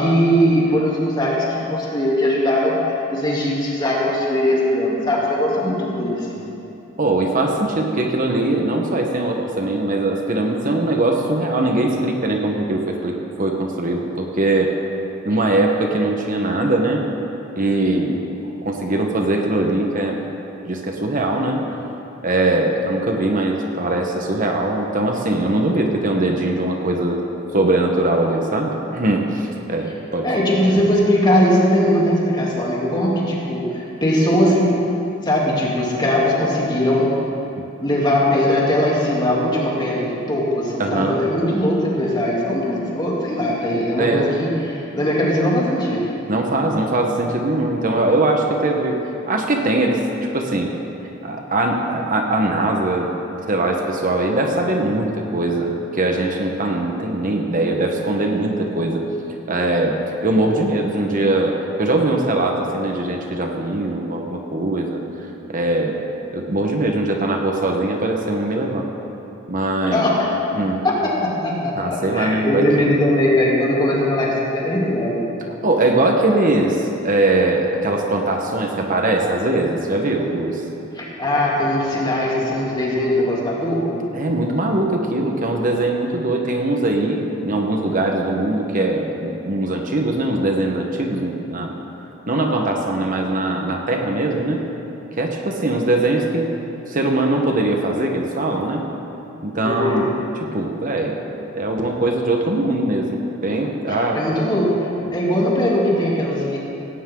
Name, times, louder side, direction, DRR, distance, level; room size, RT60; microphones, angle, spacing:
voice 1, 0.0-6.5 30.2-34.8 35.2-37.1 37.8-46.1 69.9-70.3 70.8-75.2 80.9-84.0 99.6-100.1 103.9-104.8 105.1-106.6, left 1 dB, 25° left, -5 dB, 3.1 m, -20 dB
voice 2, 7.0-14.7 15.2-17.0 17.6-18.2 18.6-20.2 20.7-21.6 22.2-27.2 27.5-30.3 40.8-41.2 44.0-44.3 46.3-49.0 49.3-50.0 50.3-50.7 51.2-53.1 53.5-59.0 59.5-65.0 65.5-66.0 66.3-68.9 69.5-70.1 70.5-70.8 71.7-72.7 75.6-80.6 84.1-91.7 92.3-94.6 95.2-96.5 96.9-98.8 99.4-100.1 100.5-101.2 101.5-104.2, right 2 dB, 45° right, 2 dB, 1.3 m, -21 dB
17.5 x 17.5 x 3.9 m, 2.9 s
head